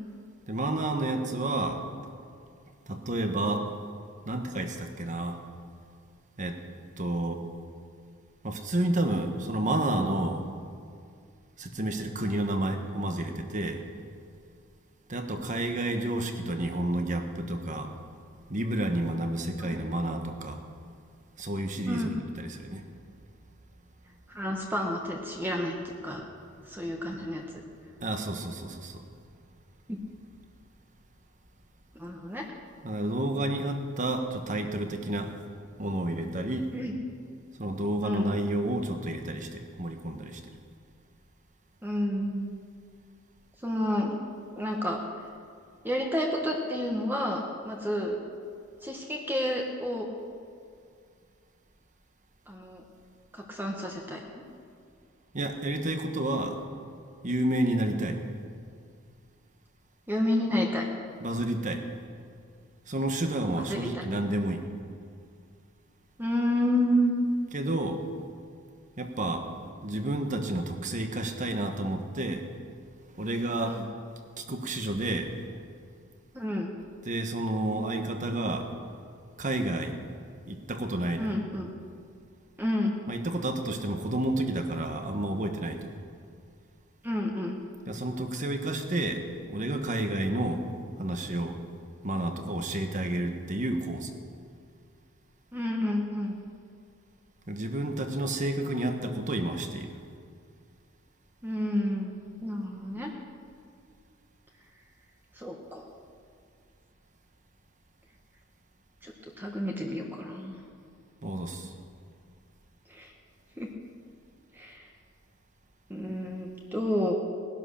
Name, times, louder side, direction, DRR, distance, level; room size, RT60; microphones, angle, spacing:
voice 1, 0.5-1.8 2.9-3.7 4.2-5.4 6.4-6.6 7.0-7.4 8.4-10.4 11.6-13.8 15.1-17.9 18.5-20.6 21.4-22.8 28.0-29.0 32.8-35.3 35.8-36.7 37.6-40.4 55.3-56.6 57.2-58.2 61.2-61.8 62.9-64.6 67.5-68.0 69.0-69.5 69.8-72.5 73.2-73.8 74.4-75.3 77.0-78.7 79.4-80.0 80.5-81.4 83.1-85.9 87.9-89.2 89.5-90.6 91.0-91.6 92.0-94.1 97.5-99.9 111.2-111.7, right 1 dB, 35° right, 6 dB, 1.2 m, -30 dB
voice 2, 24.3-26.2 26.7-27.6 29.9-30.0 31.9-32.5 36.7-36.9 38.0-38.4 41.8-42.6 43.6-44.1 44.5-45.0 45.8-48.2 48.8-50.1 52.5-52.8 53.3-54.2 60.1-60.8 63.7-64.0 66.2-67.1 73.6-73.9 76.3-76.7 77.7-77.9 81.2-81.7 82.6-82.9 87.0-87.6 95.5-96.4 101.4-103.1 105.4-105.8 109.0-110.6 112.9-113.1 113.6-113.7 114.6-114.8 115.9-117.1, left 1 dB, 10° right, 0 dB, 1.2 m, -30 dB
19.5 x 11.0 x 6.5 m, 2.3 s
head